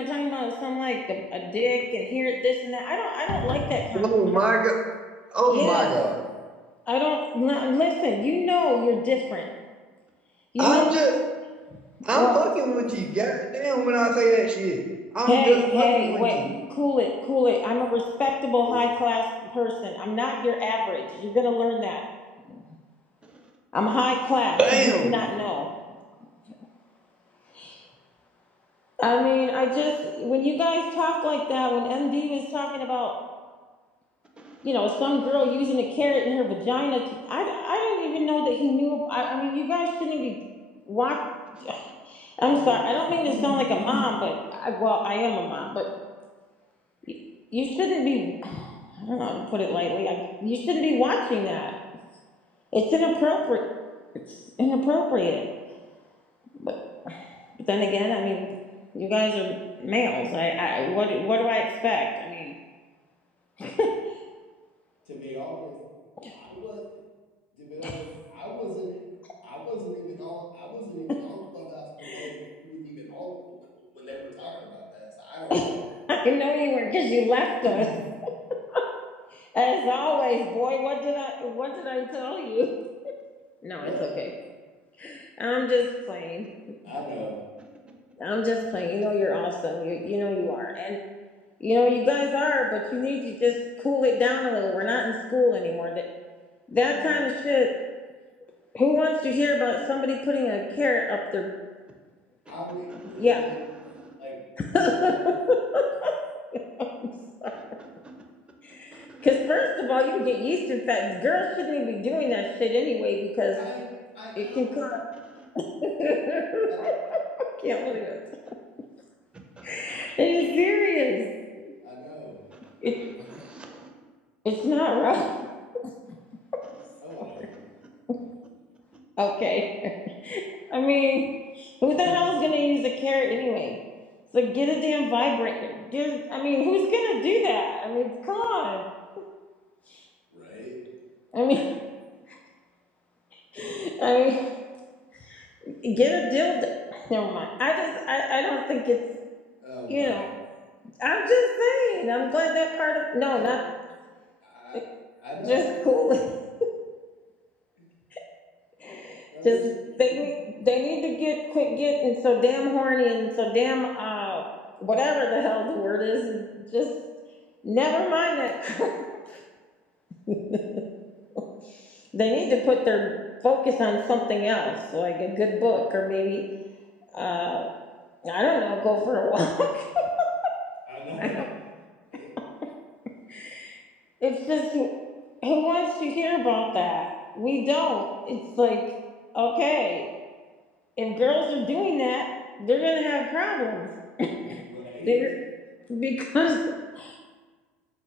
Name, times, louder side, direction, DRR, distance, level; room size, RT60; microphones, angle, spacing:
voice 1, 0.0-4.5 5.5-5.9 6.9-9.5 10.5-10.9 12.1-12.4 15.3-22.0 23.7-25.7 27.5-27.8 29.0-33.1 34.6-40.4 40.9-41.2 41.6-45.9 47.5-51.7 52.7-53.7 54.3-55.5 56.6-56.8 57.1-57.4 57.7-58.6 58.9-62.5 63.6-64.2 66.2-66.4 67.8-67.9 72.0-72.3 75.5-75.6 76.1-77.9 78.2-78.9 79.3-82.7 83.0-83.1 83.6-84.3 85.0-86.5 88.2-91.0 91.6-96.1 96.7-97.7 98.7-101.5 103.2-103.4 104.7-106.2 106.5-106.9 107.4-107.5 108.6-113.6 114.4-115.0 115.5-118.2 119.6-121.3 121.6-121.7 122.8-123.0 124.4-125.3 125.7-125.8 126.5-126.6 127.2-127.3 128.1-128.2 129.2-130.4 130.7-131.2 131.5-133.8 134.3-138.8 139.2-139.3 139.9-140.0 141.3-141.7 142.3-142.4 143.3-144.5 145.2-149.0 149.9-150.3 151.0-153.6 154.7-154.8 155.4-156.3 156.6-156.7 158.1-158.2 158.8-159.7 160.0-164.4 164.8-166.9 167.6-168.9 169.3-169.4 170.3-170.8 171.4-173.2 173.4-176.4 177.1-177.7 178.2-180.6 181.2-181.4 183.3-183.8 184.2-184.9 185.4-187.1 187.3-188.8 189.3-190.1 191.0-192.3 192.6-193.9 194.2-194.6 195.1-195.3 195.9-196.6 197.0-197.2, left 3 dB, 25° left, 2 dB, 0.3 m, -25 dB
voice 2, 3.9-4.7 5.3-6.2 10.6-11.1 12.0-14.8 15.1-16.4 24.6-25.1 108.9-109.2 123.4-123.9, right 2 dB, 20° right, 2 dB, 0.6 m, -23 dB
voice 3, 42.4-42.7 43.2-43.6 65.1-65.8 66.3-66.8 67.5-69.0 69.4-72.4 72.7-73.6 73.9-75.8 77.8-77.9 83.8-84.0 86.8-87.3 96.9-97.2 102.5-103.5 104.2-104.4 104.7-105.1 113.6-113.8 114.1-114.8 116.7-116.8 121.8-122.4 127.0-127.5 131.9-132.1 140.3-140.8 149.6-150.2 153.3-153.4 154.4-154.8 155.2-155.7 157.8-157.9 159.3-159.7 160.1-160.2 180.9-181.4 182.1-182.3 194.7-195.2, left 1 dB, 80° left, -3 dB, 0.9 m, -37 dB
5.0 x 2.3 x 3.0 m, 1.4 s
hypercardioid pair, 70°, 6 cm